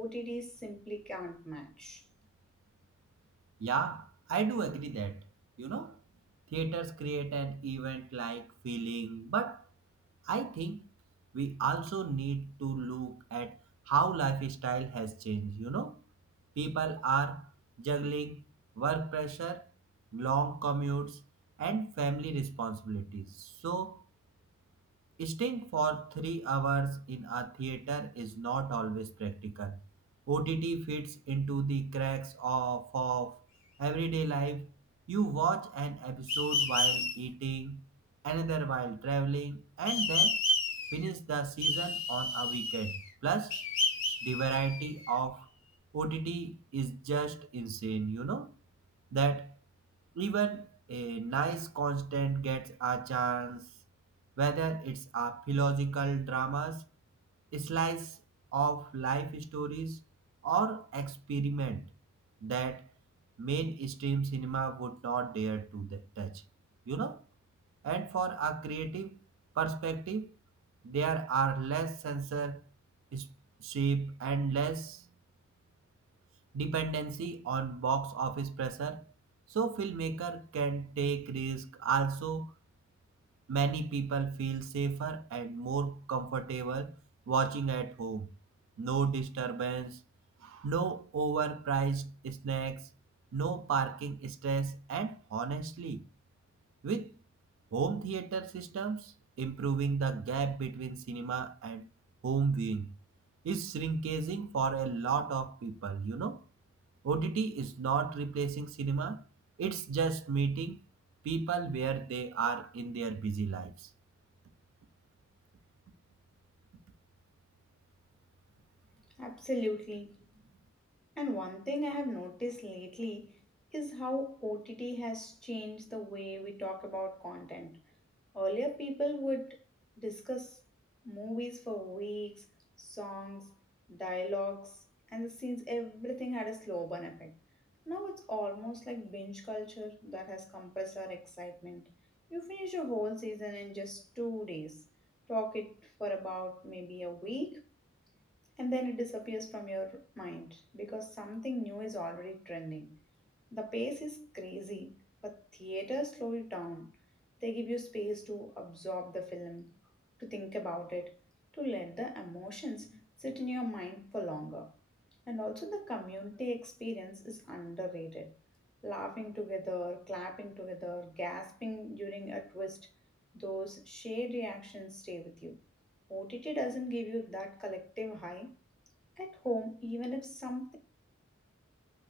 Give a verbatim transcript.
O T Ts simply can't match. Yeah, I do agree that, you know, theaters create an event like feeling, but I think we also need to look at how lifestyle has changed. You know, people are juggling work pressure, long commutes, and family responsibilities. So, staying for three hours in a theater is not always practical. O T T fits into the cracks of, of everyday life. You watch an episode while eating, another while traveling, and then finish the season on a weekend. Plus, the variety of O T T is just insane, you know, that even a nice constant gets a chance, whether it's a philosophical dramas, slice of life stories, or experiment that mainstream cinema would not dare to th- touch. You know, and for a creative perspective, there are less sensor shape and less dependency on box office pressure, so filmmaker can take risk. Also, many people feel safer and more comfortable watching at home. No disturbance, no overpriced snacks, no parking stress, and honestly, with home theater systems improving, the gap between cinema and home viewing is shrinking for a lot of people, you know. O T T is not replacing cinema, it's just meeting people where they are in their busy lives. Absolutely. And one thing I have noticed lately is how O T T has changed the way we talk about content. Earlier, people would discuss movies for weeks, songs, dialogues, and the scenes, everything had a slow burn effect. Now it's almost like binge culture that has compressed our excitement. You finish a whole season in just two days, talk it for about maybe a week, and then it disappears from your mind because something new is already trending. The pace is crazy, but theaters slow you down. They give you space to absorb the film, to think about it, to let the emotions sit in your mind for longer. And also, the community experience is underrated. Laughing together, clapping together, gasping during a twist, those shared reactions stay with you. O T T doesn't give you that collective high. At home, even if something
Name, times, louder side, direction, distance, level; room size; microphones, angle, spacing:
voice 1, 0.0-2.0 119.2-120.2 121.2-123.4 123.7-127.8 128.3-129.6 130.0-130.6 131.0-132.4 132.8-133.5 133.9-134.8 135.1-137.3 137.9-141.8 142.3-144.8 145.3-147.6 148.6-153.0 153.5-156.9 157.4-159.7 160.2-161.2 161.5-164.7 165.3-168.3 168.8-172.8 173.3-175.6 176.1-178.5 179.2-180.8, equal, 5° left, 0.6 m, -38 dB
voice 2, 3.6-5.2 5.6-6.0 6.5-9.6 10.2-10.8 11.3-13.6 13.9-16.0 16.6-17.5 17.8-18.4 18.8-19.7 20.1-21.2 21.6-24.0 25.2-29.8 30.3-33.4 33.8-34.7 35.1-37.8 38.2-40.4 40.9-43.6 44.2-45.5 45.9-48.5 49.1-49.5 50.2-53.7 54.4-56.8 57.5-58.2 58.5-60.0 60.4-61.8 62.4-62.8 63.4-66.3 66.9-67.2 67.8-69.2 69.6-70.3 70.8-72.6 73.1-73.3 73.6-75.0 76.5-79.0 79.5-82.5 83.5-86.9 87.3-88.3 88.8-90.0 90.4-92.9 93.3-96.0 96.8-97.1 97.7-99.1 99.4-101.9 102.2-102.9 103.4-106.4 107.0-109.2 109.6-110.8 111.2-113.9, right 5 dB, 70° right, 0.3 m, -33 dB
sound 1, 36.3-37.1 39.9-41.1 41.6-43.1 43.5-45.1, left 2 dB, 70° left, 0.7 m, -31 dB
2.9 x 2.3 x 3.1 m
head